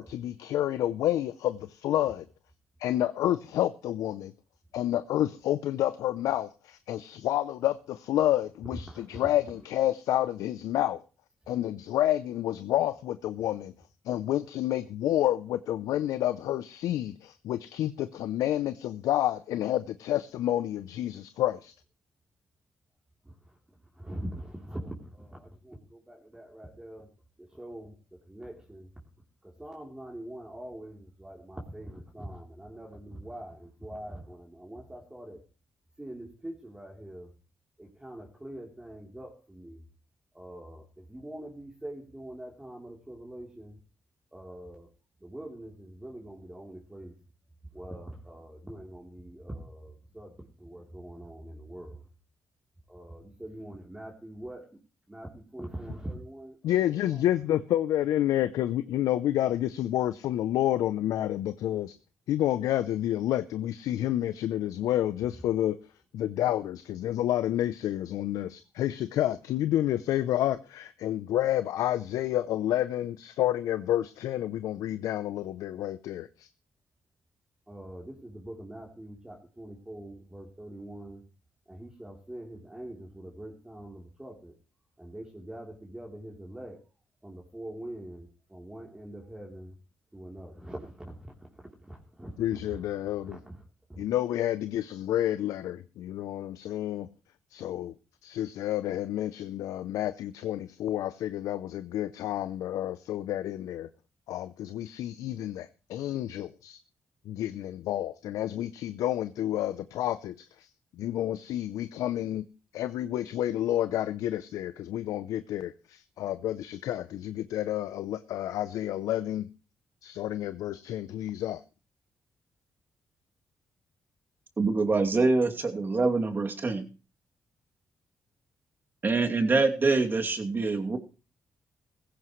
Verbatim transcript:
to be carried away of the flood. And the earth helped the woman, and the earth opened up her mouth and swallowed up the flood, which the dragon cast out of his mouth. And the dragon was wroth with the woman, and went to make war with the remnant of her seed, which keep the commandments of God and have the testimony of Jesus Christ. Uh, I just want to go back to that right there to show the connection. Because Psalms ninety-one always is like my favorite psalm, and I never knew why. It's why when I, once I started seeing this picture right here, it kind of cleared things up for me. Uh, if you want to be safe during that time of the tribulation, uh, the wilderness is really going to be the only place where uh, you ain't going to be uh, subject to what's going on in the world. Uh, you said you wanted Matthew what? Matthew twenty-four and thirty-one? Yeah, just just to throw that in there, because you know we got to get some words from the Lord on the matter, because He's gonna gather the elect, and we see Him mention it as well, just for the the doubters, because there's a lot of naysayers on this. Hey, Shakat, can you do me a favor, Ak, and grab Isaiah eleven, starting at verse ten, and we're gonna read down a little bit right there. Uh, this is the book of Matthew, chapter twenty-four, verse thirty-one. And He shall send His angels with a great sound of a trumpet, and they shall gather together His elect from the four winds, from one end of heaven to another. Appreciate that, Elder. You know we had to get some red letter, you know what I'm saying? So Sister Elder had mentioned uh, Matthew twenty-four. I figured that was a good time to uh, throw that in there, because um, we see even the angels getting involved. And as we keep going through uh, the prophets, you're going to see we coming every which way the Lord got to get us there, because we're going to get there. Uh, Brother Shakak, could you get that uh, uh, Isaiah eleven, starting at verse ten, please? Up. The book of Isaiah, chapter eleven, and verse ten. And in that day there shall be a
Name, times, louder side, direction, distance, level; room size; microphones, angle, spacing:
voice 1, 0.0-2.3 2.8-4.3 4.7-11.0 11.5-13.7 14.0-21.7 56.6-61.9 62.3-65.8 66.1-76.5 92.4-93.4 94.0-97.1 97.5-97.9 98.2-103.9 104.3-106.8 107.3-110.7 111.0-112.5 112.7-119.5 120.0-121.6, left 13 dB, 85° left, 0.6 m, -29 dB
voice 2, 8.7-9.3 23.2-27.1 27.4-28.9 29.4-35.4 36.0-37.3 37.8-39.8 40.3-43.8 44.3-44.9 45.2-47.2 47.7-52.1 52.9-54.8 55.1-57.2 77.7-81.2 81.7-84.5 85.0-86.9 87.2-89.8 90.1-92.9 93.2-93.6 93.9-94.0, right 1 dB, 15° right, 3.4 m, -43 dB
voice 3, 124.6-126.8 129.0-131.0, right 3 dB, 40° right, 2.7 m, -25 dB
16.0 x 15.5 x 3.2 m
supercardioid pair, 60°, 6 cm